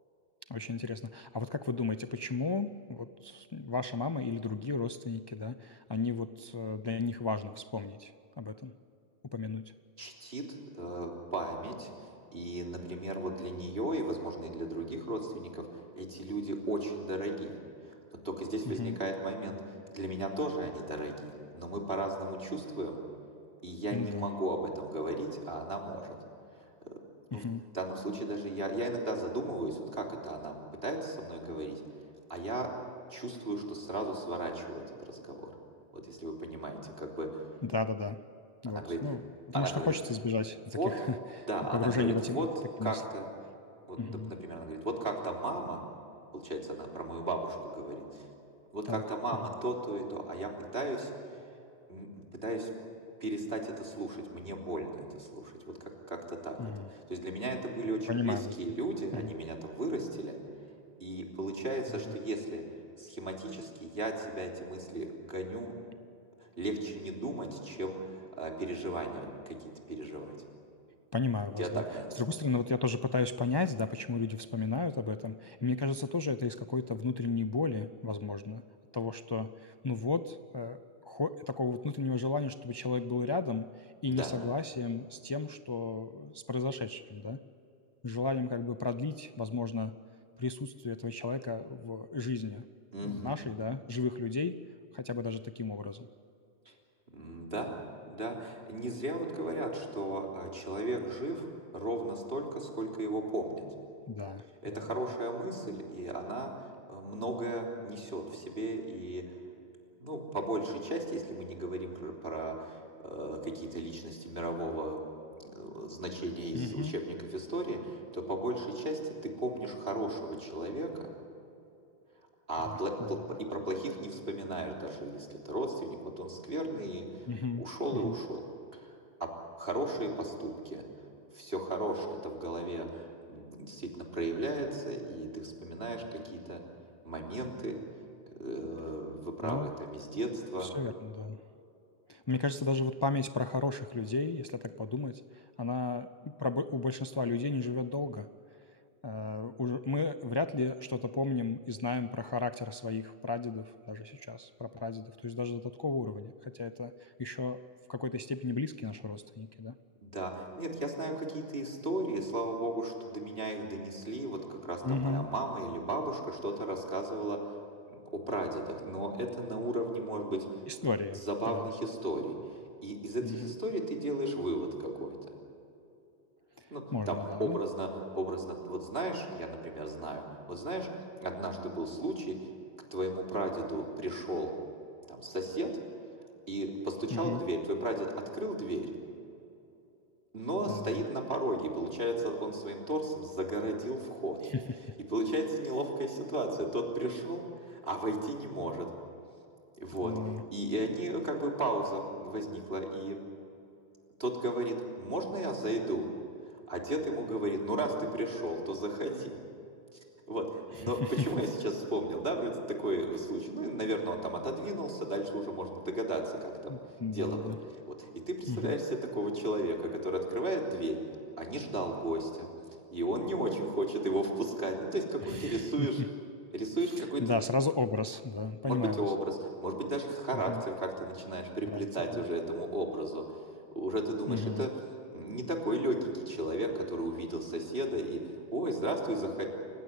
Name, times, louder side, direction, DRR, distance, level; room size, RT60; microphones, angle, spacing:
voice 1, 0.5-8.7 9.3-9.7 18.8-19.0 23.9-24.3 27.3-27.7 37.6-38.2 38.6-42.5 42.8-43.0 44.0-44.3 48.9-49.0 49.4-49.5 56.6-56.9 58.1-58.6 59.1-59.3 61.9-62.1 71.1-71.8 72.2-78.6 78.9-80.8 81.0-87.4 88.0-89.9 90.4-92.6 93.0-94.5 94.9-96.1 104.1-105.0 116.5-116.9 122.6-123.1 127.3-127.6 128.0-128.2 139.4-139.7 140.6-141.4 142.1-148.3 149.0-157.6 157.9-159.7 164.8-165.3 170.7-171.6 173.2-173.5 176.6-177.6 187.1-187.4 190.7-190.9 194.5-194.6 194.9-195.0 200.0-200.4 211.0-211.3 216.7-217.6 218.5-218.7 225.3-225.9 227.2-229.0 230.5-230.6 231.7-231.9 234.3-234.7, left 4 dB, 35° left, 10 dB, 0.4 m, -34 dB
voice 2, 10.0-17.6 17.9-18.0 18.2-19.6 19.9-23.0 23.6-26.2 27.3-27.4 27.7-30.6 30.8-31.8 32.3-32.7 33.1-35.5 35.9-37.5 38.7-39.2 39.5-39.9 40.7-40.9 41.5-42.5 42.8-43.3 43.9-45.8 46.3-48.3 48.7-51.1 51.9-52.7 53.2-60.4 61.0-62.6 63.0-65.7 66.4-69.6 69.9-70.3 71.6-72.2 84.1-84.3 92.9-93.4 96.7-96.8 97.1-97.7 98.1-101.5 101.7-103.6 104.6-106.5 106.9-109.2 110.0-115.0 115.4-121.1 122.5-123.2 123.5-127.3 127.6-128.5 128.7-128.9 129.2-129.3 129.6-130.9 131.3-136.6 137.0-137.8 138.4-140.7 160.0-167.4 167.9-170.5 171.2-175.2 176.7-177.9 178.2-180.9 181.2-182.4 182.9-184.5 185.1-185.7 186.5-188.9 190.3-194.4 195.1-198.9 199.8-200.1 200.5-203.2 204.2-206.1 206.4-209.4 209.9-210.0 210.3-217.5 217.9-221.1 221.4-222.5 222.9-226.0 226.5-227.4 228.6-233.4 233.8-234.7 235.1-239.4, right 1 dB, 60° right, 0 dB, 3.7 m, -35 dB
28.5 x 16.0 x 8.3 m, 2.7 s
omnidirectional pair, 1.1 m